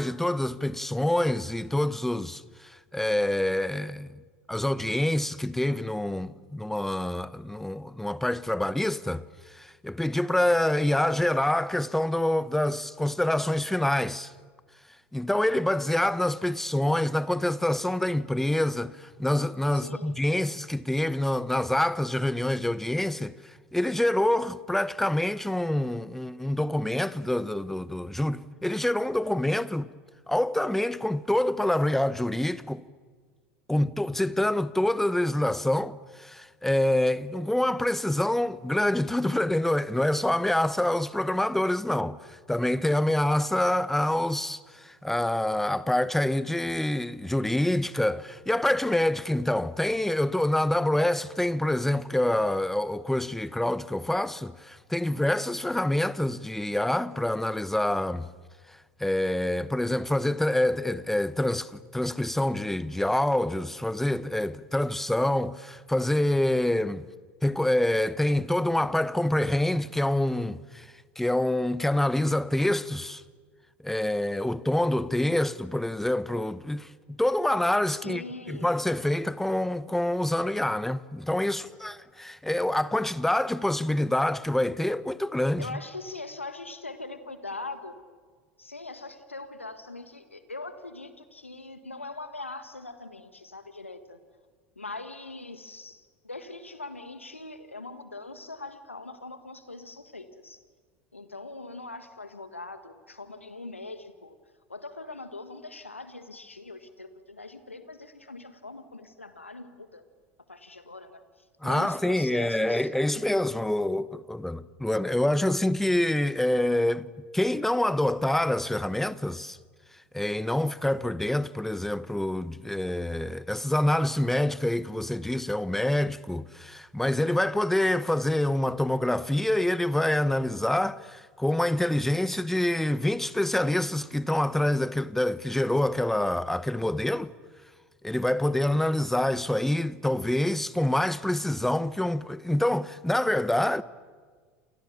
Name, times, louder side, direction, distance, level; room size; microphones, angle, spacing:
voice 1, 0.0-4.2 4.5-9.2 9.5-14.3 15.1-29.9 30.3-32.8 33.7-58.3 59.0-67.0 67.4-70.9 71.2-73.2 73.8-76.9 77.2-78.2 78.5-85.7 111.6-119.6 120.1-137.3 138.0-143.8, left 1 dB, 5° left, 1.0 m, -26 dB
voice 2, 19.7-20.2 77.9-78.7 85.6-88.0 88.6-94.2 94.7-100.6 101.1-104.3 104.7-110.0 110.5-112.9, left 3 dB, 90° left, 1.6 m, -41 dB
28.5 x 28.0 x 7.3 m
figure-of-eight pair, 75°, 7 cm